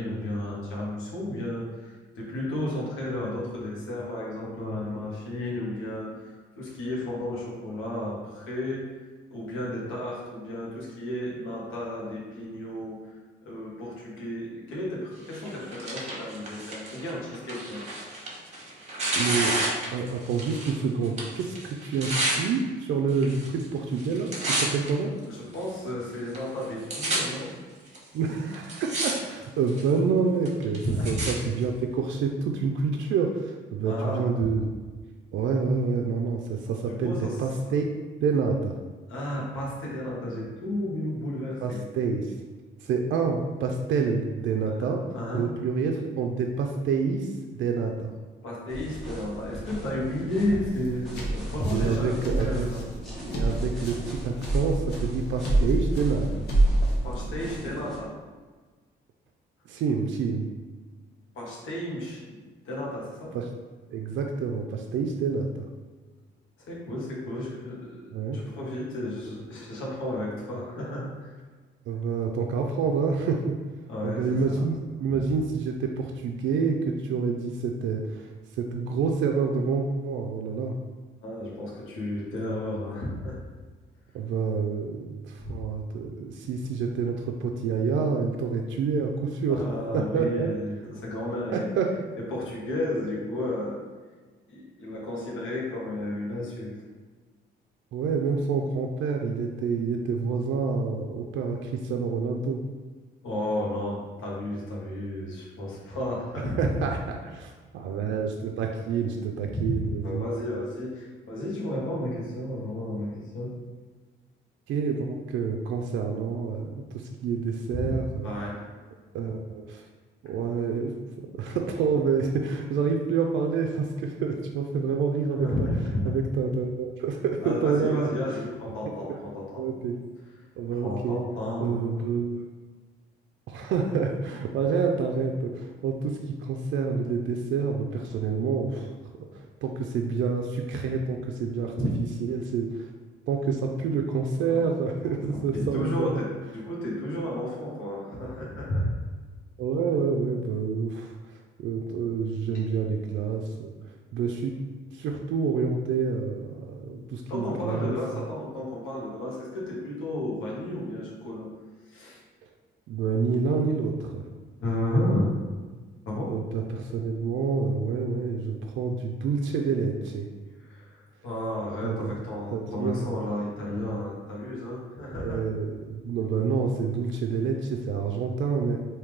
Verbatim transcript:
ou bien un tiramisu ou bien tu es plutôt centré vers d'autres desserts, par exemple un muffin ou bien tout ce qui est fondant au chocolat après, ou bien des tartes ou bien tout ce qui est nata, des pignots, heu, portugais. Quelle est tes pré quelles sont tes préférences en termes de dessert? Ou bien un cheesecake même? Mais a attends juste une seconde. Qu'est-ce que tu as dit sur le le truc portugais là? Ça s'appelle comment? Je pense, heu, c'est les nata de pignots, non? Euh, ben non mec, ça ça ça tu viens d'écorcher toute une culture. Ben tu viens Ah, de ouais, ouais, ouais, non, non, ça ça du coup s'appelle ça des s pastéis de nata. ah, pastel de nata, j'ai tout bou bouleversé. Pastéis. C'est un pastel de nata et au Hein? pluriel on des pastéis de nata. Pastéis de nata. Est-ce que tu as une idée? C'est c'est vraiment Et déjà avec, avec, intéressant. et avec le petit accent, ça se dit pastéis de nata. Pastéis de nata. Sim, sim. Pastéis de nata, c'est ça? Pas- exactement, pastéis de nata. C'est cool, c'est cool, je je Ouais. profite, je j'apprends avec toi. Euh, Ben, tant qu'à apprendre, hein. Eh Ouais, ben, c'est ça. imagine, imagine si j'étais portugais et que tu aurais dit cette, euh, cette grosse erreur devant moi. Oh là là. Ah, je pense que tu tu es erreur. Eh ben, euh, pff, oh, te- si si j'étais notre pote Yaya, elle t'aurait tué à coup sûr. Ah oui, elle sa grand-mère est est portugaise, du coup, heu, il il l'a considéré comme, heu, une insulte. Ouais, même son grand-père, il était, il était voisin au père de Cristiano Ronaldo. Oh non, tu abuses, tu abuses, je pense pas. Ah ouais, je te taquine, je te taquine. Bah, vas-y, vas-y. Vas-y, tu me réponds à ma question avant ma question. Ok, donc euh, concernant euh, tout ce qui est dessert, Ouais. euh, ouais, attends, mais j'arrive plus à parler parce que tu m'as fait vraiment rire avec ta, avec ta, ta, Ah, ta vas-y, vas-y, langue. vas-y, prends ton temps, prends ton temps. Ouais, t'es- ah bah, Prends ok. ton Euh, temps. be- Arrête, arrête. En tout ce qui concerne les desserts, personnellement, pff, tant que c'est bien sucré, tant que c'est bien artificiel, c'est tant que ça pue le cancer, ça, Tu ça me va. toujours tu du coup, tu es toujours un enfant, toi. Ouais, ouais, ouais, bah, pff, euh, euh, j'aime bien les glaces. Bah, je suis surtout orienté euh, à tout ce qui Quand on est parle de glace, glace. attends, quand on parle de glace, est-ce que tu es plutôt vanille ou bien chocolat? Bah, ni l'un ni l'autre. Ah, ah bon? Euh, bah, personnellement, euh, ouais, ouais, je prends du dulce de leche. Ah, arrête C'est- avec ton ton C'est-à-dire, accent là, italien, tu abuses, hein? euh, non, bah non, c'est dulce de leche, c'est argentin, mais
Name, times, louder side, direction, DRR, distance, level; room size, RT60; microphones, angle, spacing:
voice 1, 0.0-8.9 9.3-13.1 13.4-17.8 25.2-27.5 30.8-31.2 33.8-34.2 36.8-37.4 39.1-41.8 44.7-45.5 48.4-52.8 57.0-58.1 61.3-62.4 62.6-63.3 66.7-68.0 68.3-71.3 73.9-74.6 81.2-83.4 89.5-91.7 92.3-93.8 94.5-96.7 103.2-106.6 109.5-109.7 110.0-113.6 117.7-117.9 118.2-118.6 125.4-126.1 127.4-129.6 130.7-132.1 141.8-141.9 144.5-144.6 145.5-148.9 157.3-161.5 161.9-162.2 164.6-165.3 166.1-166.3 170.6-175.4, left 1 dB, 85° left, -4 dB, 1.2 m, -32 dB
Tearing, 15.3-20.8 21.0-22.4 23.1-23.6 23.9-24.9 25.5-25.6 26.3-26.4 26.6-27.2 27.9-28.0 28.5-29.1 29.4-29.9 30.4-31.3 32.1-32.2, right 2 dB, 35° right, 1.0 m, -30 dB
voice 2, 19.1-19.6 19.9-25.1 28.1-34.8 35.3-37.9 38.2-38.8 41.6-42.4 42.8-45.1 45.3-48.1 51.7-52.7 53.3-56.5 59.7-60.5 63.3-63.5 63.9-65.7 68.1-68.4 71.9-73.6 74.0-78.3 78.6-80.8 84.1-89.6 89.9-90.5 91.5-91.9 97.9-102.6 106.4-110.3 114.7-118.3 119.1-119.8 120.2-125.7 126.0-128.4 129.1-129.2 129.6-130.0 130.6-131.2 131.6-132.3 133.5-138.9 139.2-141.7 142.2-142.9 143.3-146.2 149.6-153.7 154.1-154.6 154.9-158.2 162.9-164.2 166.2-170.3 171.8-172.2 172.5-173.2 175.2-178.8, right 5 dB, 70° right, 2 dB, 0.4 m, -28 dB
Schritte auf Kiesel und gras - Steps on pebbles and gras, 48.7-58.0, equal, ahead, 1.1 m, -39 dB
sound 1, 50.6-57.6, right 1 dB, 55° left, 0.9 m, -27 dB
3.5 x 2.7 x 3.1 m, 1.4 s
cardioid pair, 90°, 20 cm